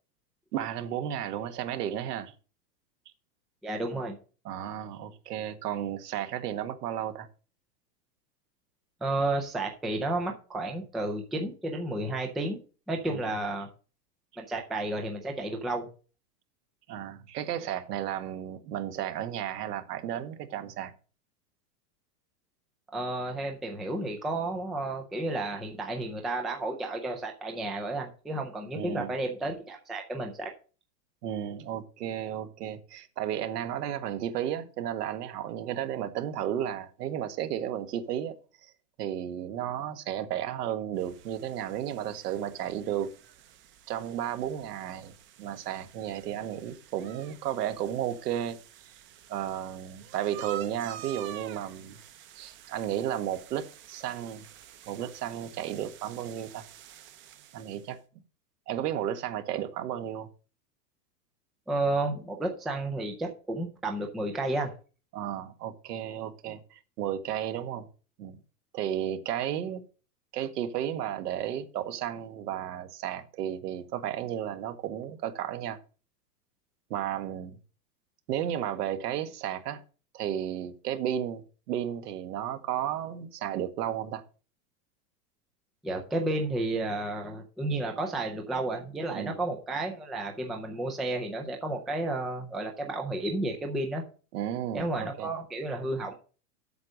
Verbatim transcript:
Ba đến bốn ngày luôn á, xe máy điện đấy ha? Dạ đúng rồi. À, ok. Còn sạc á thì nó mất bao lâu ta? Ờ, sạc thì nó mất khoảng từ chín cho đến mười hai tiếng, nói chung Ừ. là mình sạc đầy rồi thì mình sẽ chạy được lâu. À, cái cái sạc này là mình sạc ở nhà hay là phải đến cái trạm sạc? Ờ, theo em tìm hiểu thì có ờ, kiểu như là hiện tại thì người ta đã hỗ trợ cho sạc tại nhà rồi anh, chứ không cần nhất thiết là Ừ. phải đem tới cái trạm sạc để mình sạc. Ừ, ok, ok. Tại vì anh đang nói tới cái phần chi phí á, cho nên là anh mới hỏi những cái đó để mà tính thử là nếu như mà xét về cái phần chi phí á, thì nó sẽ rẻ hơn được như thế nào nếu như mà thật sự mà chạy được trong ba bốn ngày mà sạc như vậy thì anh nghĩ cũng có vẻ cũng ok. Ờ, tại vì thường nha, ví dụ như mà anh nghĩ là một lít xăng một lít xăng chạy được khoảng bao nhiêu ta? Anh nghĩ chắc em có biết một lít xăng là chạy được khoảng bao nhiêu không? Ờ, một lít xăng thì chắc cũng tầm được mười cây á anh. Ờ, ok, ok, mười cây đúng không? Ừ. Thì cái cái chi phí mà để đổ xăng và sạc thì thì có vẻ như là nó cũng cỡ cỡ nha. Mà nếu như mà về cái sạc á thì cái pin pin thì nó có xài được lâu không ta? Dạ cái pin thì à, đương nhiên là có xài được lâu ạ, với lại nó Ừ. có một cái nữa là khi mà mình mua xe thì nó sẽ có một cái ờ, gọi là cái bảo hiểm về cái pin đó, Ừ, nếu mà nó ok. có kiểu như là hư hỏng.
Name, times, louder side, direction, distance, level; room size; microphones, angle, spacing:
voice 1, 0.5-2.3 4.4-7.3 13.1-13.3 16.9-20.9 28.7-29.2 31.2-38.4 38.6-38.7 39.0-43.1 43.9-45.1 45.4-48.6 49.3-52.0 52.3-54.4 54.9-56.7 57.5-58.0 58.7-60.3 65.1-67.9 68.2-68.4 68.7-69.8 70.3-75.8 76.9-77.6 78.3-79.8 80.1-84.2 89.1-89.4 94.3-95.3, right 10 dB, 75° right, 1.6 m, -33 dB
voice 2, 3.6-4.2 9.0-12.6 12.9-13.7 14.4-15.9 22.9-30.5 61.7-64.7 85.8-94.0 94.7-96.1, right 2 dB, ahead, 0.3 m, -32 dB
baby water, 41.0-57.9, right 11 dB, 25° right, 0.7 m, -49 dB
8.1 x 6.4 x 6.1 m
supercardioid pair, 140°, 47 cm